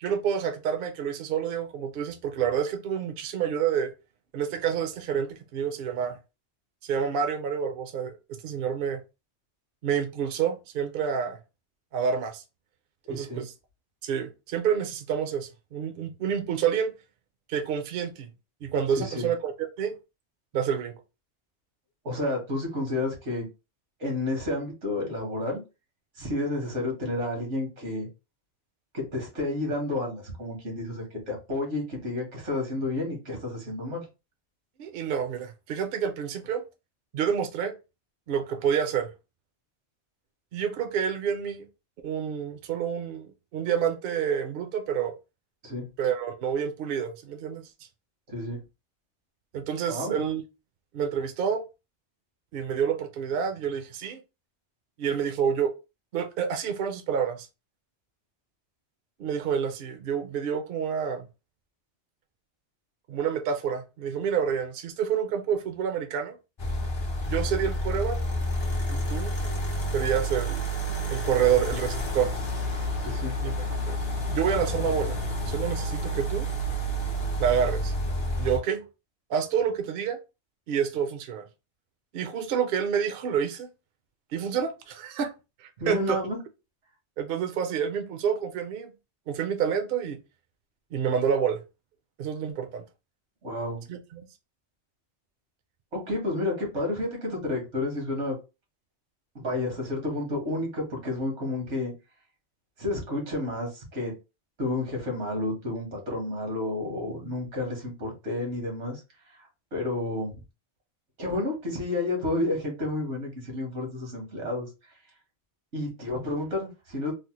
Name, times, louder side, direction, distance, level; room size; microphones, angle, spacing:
voice 1, 0.0-3.9 4.3-6.2 6.9-9.0 9.8-11.4 11.9-12.4 13.1-13.5 14.0-16.9 17.5-18.3 18.6-19.5 19.8-19.9 20.5-20.9 34.8-36.6 37.1-37.7 38.3-39.1 40.5-41.7 42.0-45.1 46.0-47.7 49.5-50.4 50.9-51.6 52.5-54.2 55.0-55.7 56.1-57.5 59.2-61.3 63.1-66.3 67.3-68.2 68.9-69.3 69.9-70.7 71.1-72.3 73.4-73.5 73.9-74.0 74.3-76.5 77.4-77.9 78.4-78.8 79.3-80.2 80.7-81.4 82.1-83.7 84.3-85.3 85.6-86.2 87.2-88.9 89.3-90.2 90.9-91.6 92.2-92.8 93.9-94.3, right 8 dB, 65° right, 0.7 m, -28 dB
voice 2, 13.0-13.4 19.0-19.3 22.0-23.5 24.0-25.6 26.2-28.1 28.9-34.1 45.6-45.8 48.3-48.6 49.9-50.2 73.0-73.3 85.8-86.4 93.4-93.9 95.9-98.4 99.3-101.9 102.8-104.1 104.6-109.0 109.3-110.4 111.2-114.7 115.7-117.1, left 2 dB, 85° right, 1.5 m, -31 dB
sound 1, 66.6-78.6, equal, 35° left, 0.4 m, -29 dB
3.3 x 2.0 x 2.9 m
omnidirectional pair, 1.2 m